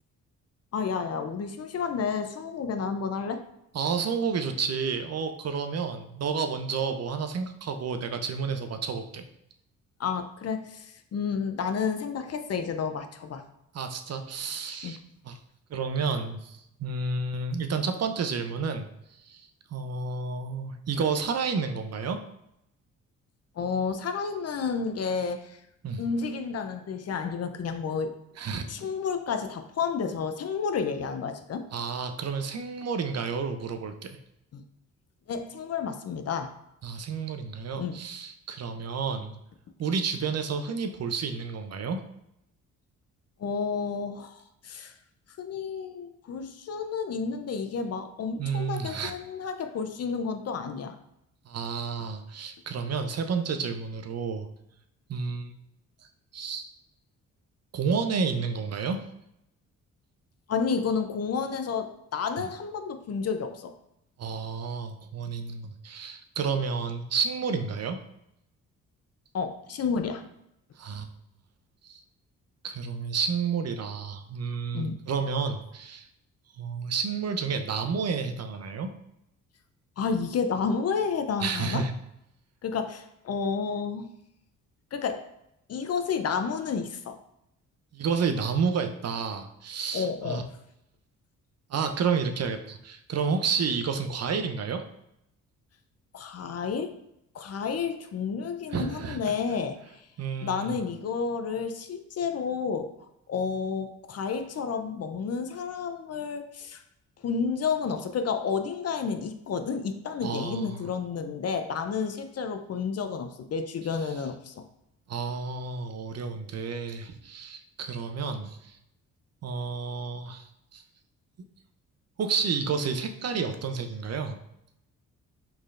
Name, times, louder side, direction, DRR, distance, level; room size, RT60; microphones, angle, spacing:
voice 1, 0.7-3.4 10.0-13.4 14.8-14.9 23.6-25.6 26.0-28.1 28.7-31.7 34.5-34.6 35.3-36.5 37.8-38.0 43.4-44.9 45.4-50.9 60.5-63.7 69.3-70.2 74.7-75.0 80.0-81.8 82.6-84.1 84.9-85.3 85.7-87.2 89.9-90.4 96.1-97.0 97.3-100.0 100.4-106.8 107.2-114.6, left 5 dB, 45° left, 7 dB, 0.5 m, -31 dB
voice 2, 3.7-9.2 13.7-15.0 15.2-15.4 15.7-18.9 19.2-22.2 25.8-26.0 28.4-28.7 31.7-34.2 36.8-39.4 39.8-42.0 48.4-49.1 51.5-54.5 55.1-55.5 56.3-56.6 57.7-59.0 62.4-62.5 64.2-68.0 70.8-71.1 71.8-72.0 72.6-76.1 76.6-78.9 81.4-81.9 87.9-90.4 91.7-94.8 98.7-99.3 100.2-100.7 110.2-110.9 115.1-118.8 119.4-120.4 120.7-120.8 122.2-124.4, right 5 dB, 45° right, 7 dB, 0.6 m, -30 dB
4.3 x 3.4 x 2.5 m, 0.81 s
supercardioid pair, 60°, 35 cm